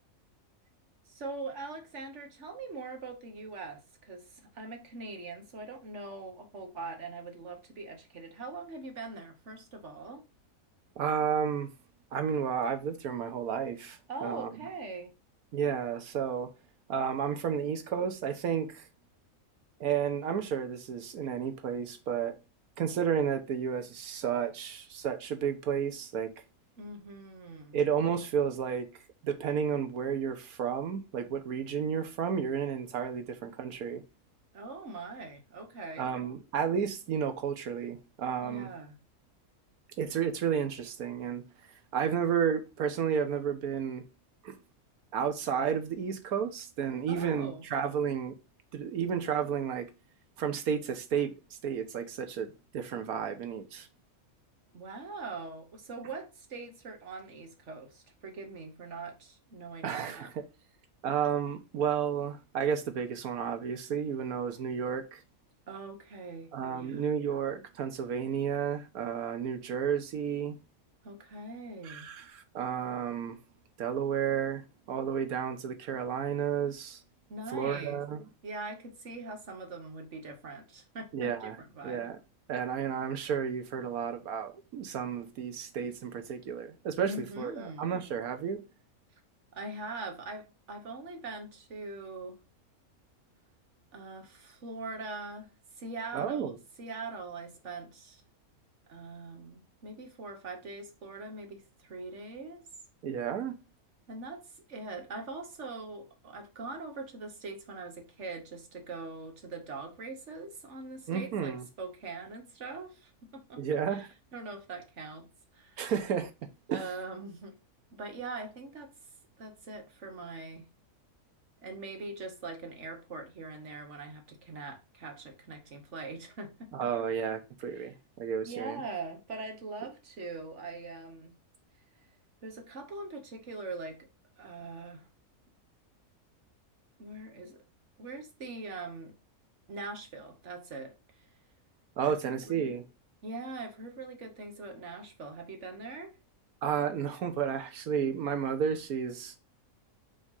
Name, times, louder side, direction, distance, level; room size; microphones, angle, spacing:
voice 1, 1.1-10.2 14.1-15.1 26.8-27.8 34.5-36.2 38.4-39.0 47.1-47.6 54.7-60.3 65.7-67.1 71.0-72.1 77.3-78.0 78.4-82.0 87.0-87.9 89.5-92.4 93.9-98.2 98.9-102.6 104.1-111.5 111.8-115.3 115.5-115.9 116.7-117.5 117.9-118.9 119.4-120.7 121.6-126.9 127.7-127.9 128.5-131.3 132.4-134.1 134.4-135.1 137.0-137.6 138.0-139.1 139.7-141.3 142.0-142.7 143.2-146.2, right 3 dB, 55° right, 1.5 m, -42 dB
voice 2, 11.0-11.7 12.1-14.5 15.5-16.5 16.9-18.8 19.8-22.4 22.8-26.3 27.7-28.9 29.2-34.0 36.0-38.7 40.0-41.4 41.9-44.0 44.4-44.5 45.1-48.3 48.7-49.9 50.4-51.3 51.6-53.9 59.8-60.3 61.0-65.2 66.5-70.6 71.8-73.4 73.8-74.6 74.9-77.0 77.5-78.2 81.1-81.6 81.8-82.2 82.5-87.5 87.8-88.6 96.1-96.5 103.0-103.6 111.1-111.6 113.6-114.1 115.8-116.3 116.7-116.8 126.7-128.8 142.0-142.8 146.6-149.4, right 7 dB, 85° right, 1.4 m, -32 dB
5.4 x 3.3 x 5.5 m
omnidirectional pair, 1.5 m